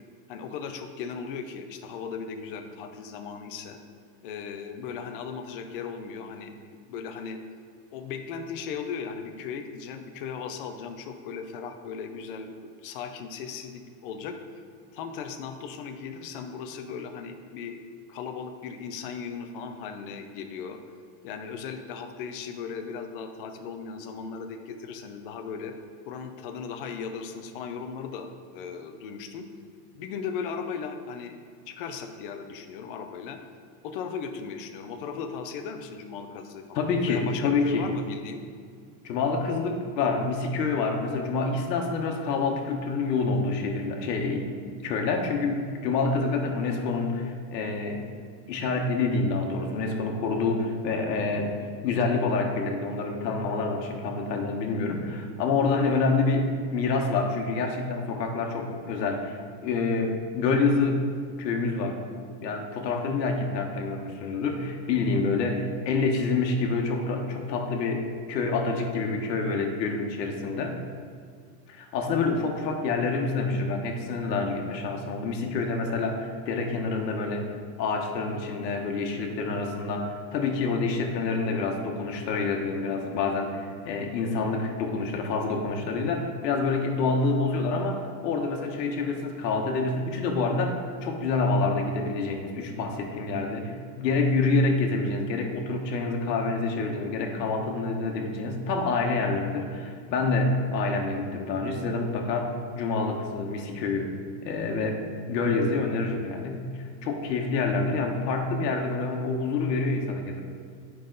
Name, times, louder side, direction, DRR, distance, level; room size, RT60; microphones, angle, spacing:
voice 1, 0.3-3.8 4.2-7.4 7.9-14.4 14.9-20.8 21.2-25.7 26.1-29.5 30.0-31.3 31.7-33.4 33.8-38.4, left 6 dB, 35° left, 6 dB, 0.4 m, -37 dB
voice 2, 36.7-37.9 39.0-44.5 44.8-48.0 48.5-51.5 51.8-61.0 61.4-62.0 62.4-70.8 71.7-77.5 77.8-104.1 104.4-105.0 105.3-110.4, left 3 dB, 90° left, 2 dB, 1.2 m, -27 dB
8.7 x 5.5 x 3.9 m, 2.2 s
supercardioid pair, 170°, 48 cm